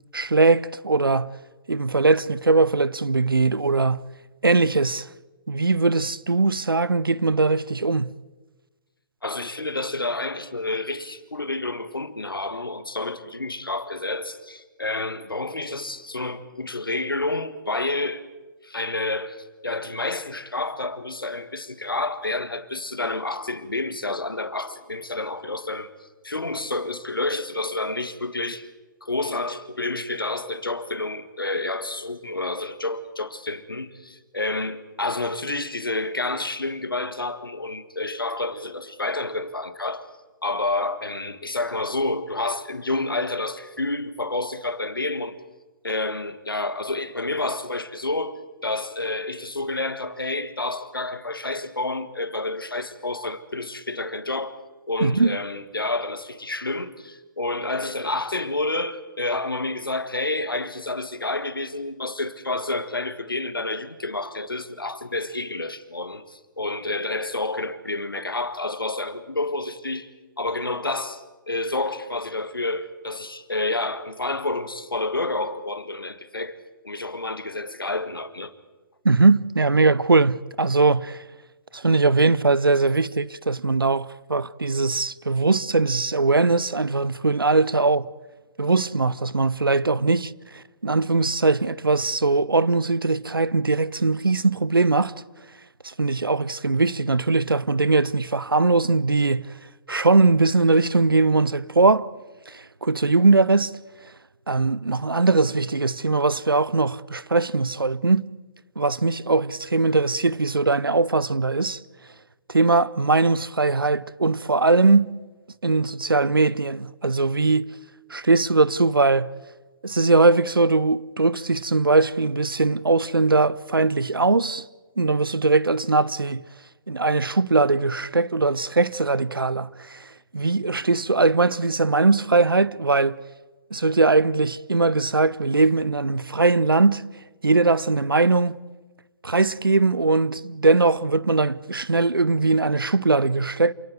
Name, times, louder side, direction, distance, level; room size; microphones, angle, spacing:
voice 1, 0.1-1.3 1.7-4.0 4.4-5.1 5.5-8.1 55.0-55.4 79.0-81.2 81.7-88.1 88.6-95.1 95.8-99.5 99.9-102.1 102.5-103.8 104.5-108.3 108.8-111.8 112.5-115.2 115.6-117.7 118.1-119.3 119.8-124.6 125.0-126.4 126.9-130.1 130.3-133.2 133.7-137.1 137.4-138.6 139.2-143.7, right 3 dB, 85° right, 0.7 m, -20 dB
voice 2, 9.2-18.2 18.6-25.9 26.2-28.7 29.0-40.1 40.4-45.4 45.8-54.6 54.9-70.1 70.4-76.6 76.8-78.5, left 2 dB, 85° left, 1.8 m, -29 dB
27.0 x 18.0 x 7.8 m
figure-of-eight pair, 125°, 12 cm